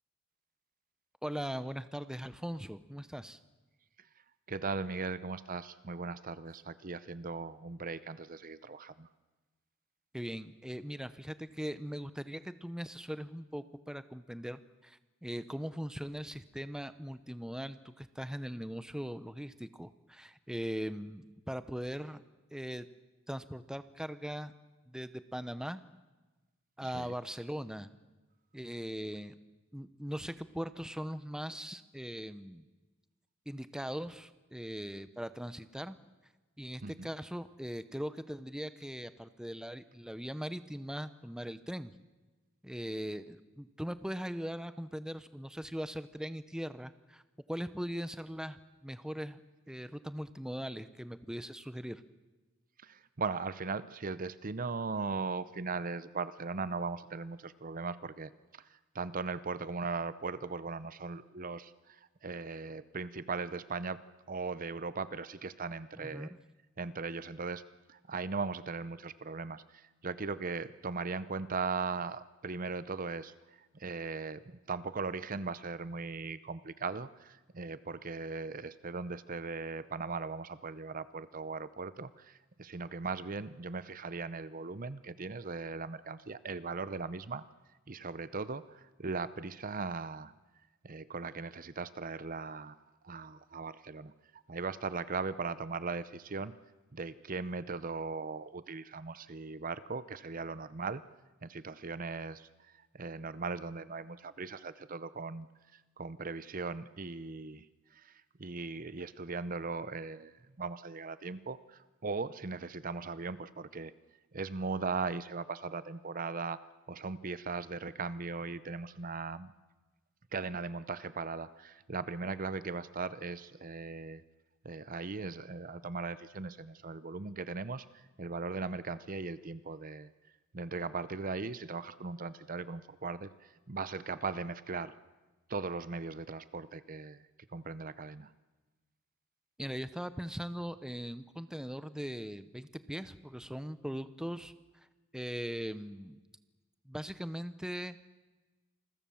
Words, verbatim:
Hola, buenas tardes, Alfonso. ¿Cómo estás? ¿Qué tal, Miguel? ¿Cómo estás? Muy buenas tardes. Aquí haciendo un break antes de seguir trabajando. Qué bien. Eh, mira, fíjate que me gustaría que tú me asesores un poco para comprender eh, cómo funciona el sistema multimodal, tú que estás en el negocio logístico, eh, para poder eh, transportar carga desde Panamá a Sí. Barcelona. Eh, no sé qué puertos son los más eh, indicados eh, para transitar. Y en este Ujú. caso, eh, creo que tendría que, aparte de la, la vía marítima, tomar el tren. Eh, ¿tú me puedes ayudar a comprender, no sé si va a ser tren y tierra, o cuáles podrían ser las mejores eh, rutas multimodales que me pudiese sugerir? Bueno, al final, si el destino final es Barcelona, no vamos a tener muchos problemas porque tanto en el puerto como en el aeropuerto, pues bueno, no son los eh, principales de España o de Europa, pero sí que están entre, Ujú. entre ellos. Entonces, ahí no vamos a tener muchos problemas. Yo aquí lo que tomaría en cuenta primero de todo es, eh, tampoco el origen va a ser muy complicado, eh, porque esté donde esté de Panamá lo vamos a poder llevar a puerto o aeropuerto, eh, sino que más bien yo me fijaría en el volumen que tienes de la mercancía, el valor de la misma y sobre todo la prisa eh, con la que necesitas traerla a, a Barcelona. Ahí va a estar la clave para tomar la decisión de qué método utilizamos, si barco, que sería lo normal, en situaciones eh, normales donde no hay mucha prisa, se ha hecho todo con, con previsión y, y, y estudiándolo eh, vamos a llegar a tiempo, o si necesitamos avión, pues porque es moda y se va a pasar la temporada, o son piezas de recambio y tenemos una cadena de montaje parada. La primera clave que va a estar es eh, eh, ahí, es eh, al tomar las decisiones en eso, el volumen que tenemos, el valor de la mercancía y el tiempo de, de entrega. A partir de ahí, si trabajas con un transitario, con un forwarder, va a ser capaz de mezclar todos los medios de transporte que, que comprende la cadena. Mira, yo estaba pensando en un contenedor de veinte pies, porque son productos eh, básicamente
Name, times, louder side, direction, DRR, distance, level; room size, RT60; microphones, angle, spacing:
voice 1, 1.2-3.4 10.1-22.2 22.5-22.9 23.3-24.5 24.9-25.8 26.8-27.9 28.5-29.3 29.7-32.6 33.5-36.0 36.6-41.9 42.6-47.2 47.5-49.4 49.7-52.0 66.0-66.3 139.6-144.5 145.1-146.2 146.9-148.0, equal, 5° right, 12 dB, 0.8 m, -40 dB
voice 2, 4.5-9.1 26.8-27.1 36.8-37.1 52.8-64.0 64.3-66.3 66.8-67.6 67.9-73.3 73.7-87.4 87.9-90.3 90.8-92.8 93.0-96.5 96.9-101.0 101.4-105.5 105.7-107.7 107.9-110.3 110.6-113.9 114.3-116.6 116.9-119.5 120.3-124.2 124.6-130.1 130.5-134.9 135.5-138.3, right 4 dB, 40° right, 15 dB, 0.7 m, -38 dB
28.0 x 21.5 x 7.1 m, 1.2 s
head